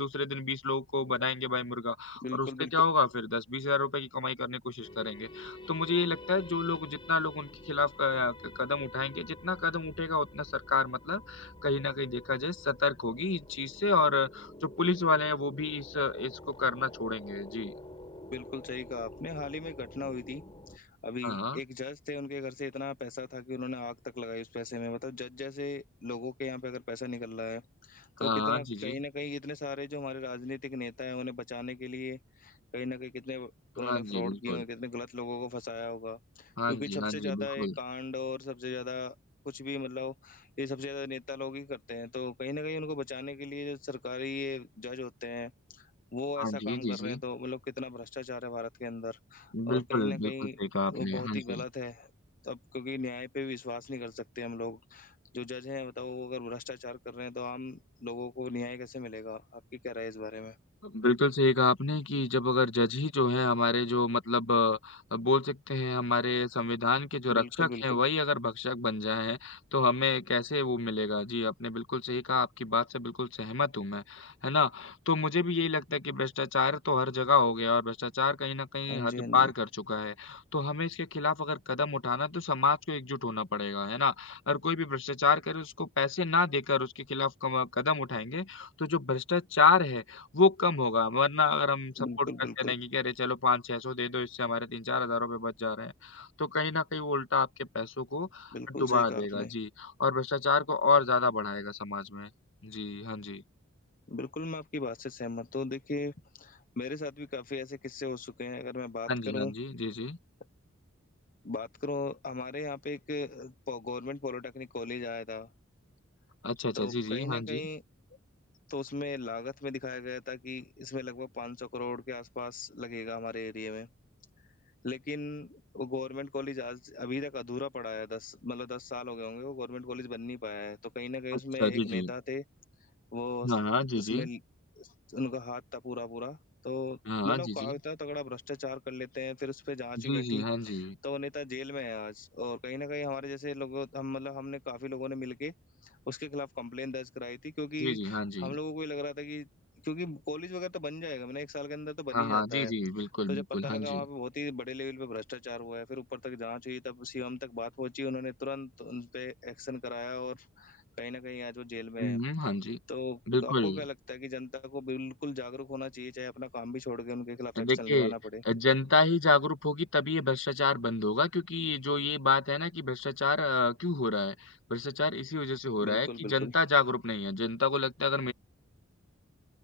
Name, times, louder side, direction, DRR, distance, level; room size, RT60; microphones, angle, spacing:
voice 1, 0.0-17.7 21.2-21.6 28.2-29.0 33.8-34.6 36.6-37.7 46.4-47.2 49.5-51.6 60.8-102.3 102.6-103.4 109.1-110.2 116.4-117.7 131.6-132.1 133.4-134.3 137.1-137.7 140.0-141.0 147.8-148.5 152.1-154.1 162.0-162.8 163.3-163.8 167.6-168.1 168.4-178.3, left 4 dB, 65° left, 1.7 m, -29 dB
voice 2, 2.2-2.7 18.3-39.1 39.4-50.6 50.9-52.1 52.4-60.6 67.3-68.0 78.9-79.5 92.0-92.7 98.5-99.5 104.1-109.5 111.4-115.5 116.7-117.8 118.7-123.9 124.8-132.4 133.1-133.6 133.9-134.4 134.8-137.0 137.2-145.5 145.8-149.5 149.8-152.7 153.0-162.5 162.9-168.4 175.8-176.5, left 3 dB, 40° left, 0.9 m, -38 dB
sound 1, 4.8-20.8, left 1 dB, 25° left, 7.4 m, -48 dB
open air
head